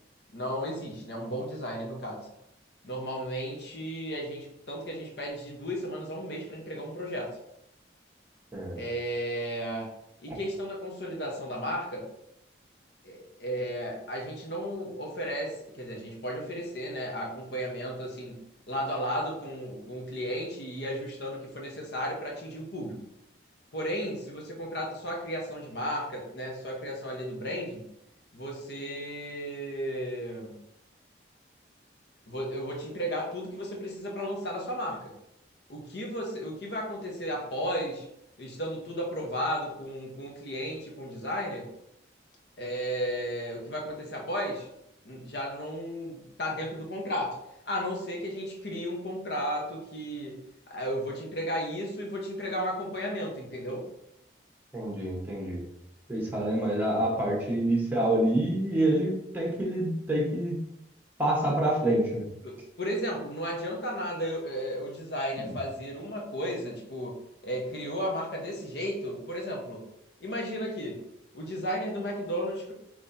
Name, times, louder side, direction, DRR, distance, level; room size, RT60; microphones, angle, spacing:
voice 1, 0.3-2.3 2.8-7.4 8.7-9.9 10.2-12.1 13.0-23.0 23.7-27.8 28.3-30.5 32.3-35.1 35.7-38.1 38.4-41.7 42.6-44.7 45.0-47.4 47.7-50.4 50.7-53.8 56.7-56.8 61.8-62.0 62.4-69.8 70.2-71.0 71.3-72.7, equal, 60° left, -1 dB, 1.0 m, -34 dB
voice 2, 54.7-55.6 56.1-60.6 61.2-62.3 65.5-65.6, right 1 dB, 10° right, -3 dB, 1.1 m, -27 dB
5.5 x 3.2 x 2.7 m, 0.82 s
head